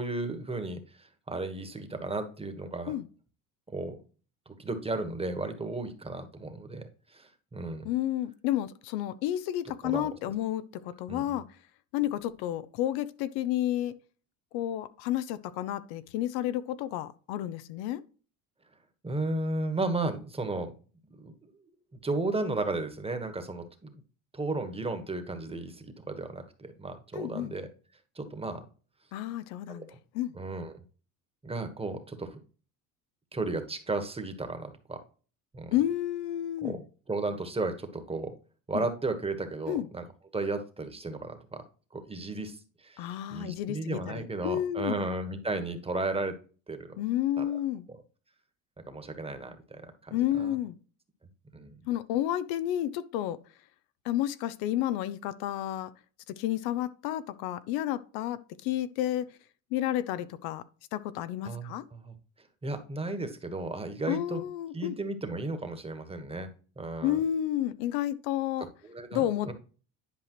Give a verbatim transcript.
ういう風に、あれ言い過ぎたかなっていうのが、うん。こう、時々あるので、割と多いかなと思うので、うん。うーん、でも、そその言い過ぎたかなって思うってことは、うんうん。何かちょっと攻撃的に、こう話しちゃったかなって気にされることがあるんですね？うーん、まあまあ、その、冗談の中でですね、なんかその、と討論、議論という感じで言い過ぎとかではなくて、まあ、冗うんうん。談で、ちょっとまああ、冗あ、談で。うん。あのうん、が、こうちょっと、ふ距離が近すぎたかなとか、ううーん。ん。こう、冗談としてはちょっとこう、うん。笑ってはくれたけど、うん。なんかほんとは嫌だったりしてんのかなとか、こういじりすああ、いじりいじりではないすぎたり。うけど、うーん。ーん、みたいに捉えられてるのうーたら、ん。こう、なんか申し訳ないなみたいなうー感じかな。ん。うん。そのお相手にちょっと、あ、もしかして今の言い方、ちょっと気に障った？とか、嫌だった？って聞いてみられたりとかしたことありますあか？あ、いや、ないですけど、あ、意ああ、外と聞いうん。てみてもいいのかもしれませんね。うーうん。ーん、意外と、あ、これなどうおもうん。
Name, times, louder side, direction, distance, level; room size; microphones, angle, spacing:
voice 1, 0.0-3.0 3.7-3.9 4.5-7.9 9.8-10.1 11.1-11.4 19.0-20.7 21.1-21.3 22.0-24.0 24.3-27.7 28.1-28.7 29.7-30.0 30.3-30.8 31.4-32.4 33.3-35.0 35.5-35.7 36.6-36.8 37.1-38.3 38.7-40.0 40.3-41.6 41.9-46.3 46.7-47.0 47.4-47.5 48.9-50.6 51.5-51.8 61.4-62.1 62.6-64.4 64.7-66.5 66.8-67.2 68.8-69.5, right 2 dB, 15° right, 1.4 m, -34 dB
voice 2, 7.8-11.4 11.9-14.0 14.5-18.0 27.1-27.5 29.1-29.9 30.1-30.3 35.7-36.8 38.7-38.8 39.7-39.9 43.0-45.0 47.0-47.8 50.1-50.7 51.9-53.4 54.0-55.9 56.3-59.3 59.7-60.6 60.9-61.8 64.1-65.0 67.0-68.7 69.1-69.5, left 12 dB, 80° left, 0.7 m, -31 dB
10.5 x 5.0 x 3.1 m
supercardioid pair, 100°, 38 cm